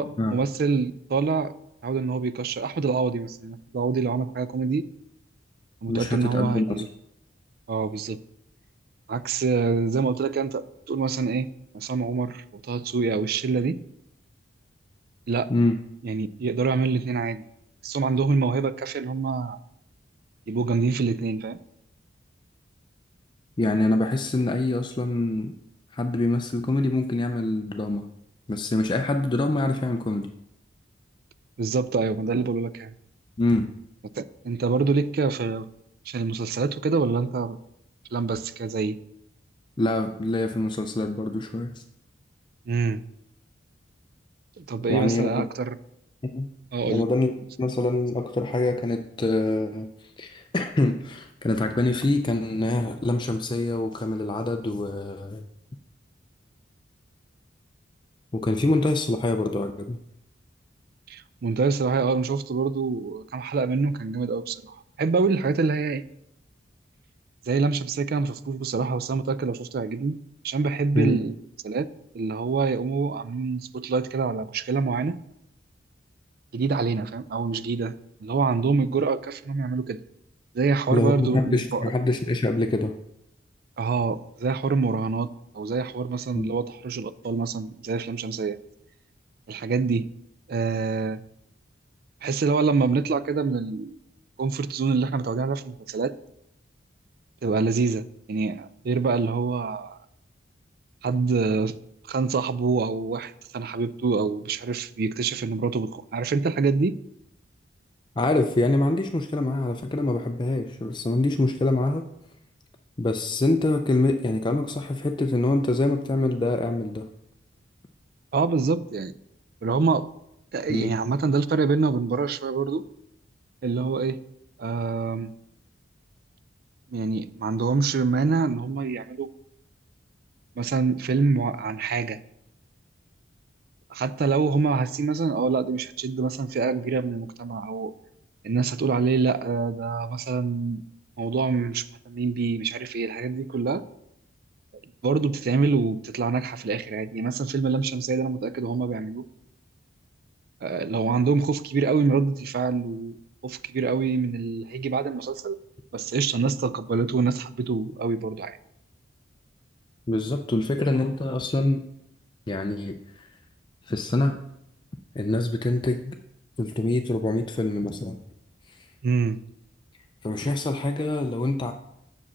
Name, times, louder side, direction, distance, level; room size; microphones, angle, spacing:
voice 1, 0.3-1.5 1.8-4.9 5.8-6.9 7.7-8.2 9.1-11.5 11.7-13.8 15.3-15.5 16.0-17.4 17.8-19.6 20.5-21.6 31.6-32.9 34.2-35.7 36.1-37.6 38.1-39.0 42.7-43.0 44.6-45.7 46.7-47.0 61.1-66.1 67.5-70.2 70.4-71.3 71.6-71.9 72.1-75.2 76.5-77.9 78.2-80.0 80.5-81.8 83.8-88.6 89.5-90.1 90.5-91.2 92.2-94.0 94.4-96.1 97.4-100.0 101.0-101.8 102.1-107.0 118.3-119.1 119.6-120.1 120.5-122.9 123.6-124.2 124.6-125.3 126.9-129.3 130.6-132.2 133.9-137.9 138.4-140.8 141.2-143.8 145.0-149.3 150.6-153.2 153.4-155.6 155.9-158.6 169.0-169.4, right 4 dB, 50° right, 0.4 m, -26 dB
voice 2, 5.9-6.8 15.5-15.8 23.6-25.5 25.9-28.1 28.5-30.3 33.4-33.7 39.8-41.8 44.9-45.3 46.2-46.5 46.9-47.3 47.6-49.9 50.2-55.4 58.3-60.0 70.9-71.2 80.9-83.0 86.3-86.5 108.2-112.1 113.0-117.1 120.7-121.0 160.1-161.8 162.5-163.3 163.9-164.4 165.1-166.1 166.6-168.2 170.2-171.7, left 2 dB, 25° left, 0.4 m, -25 dB
7.0 x 4.9 x 6.2 m
head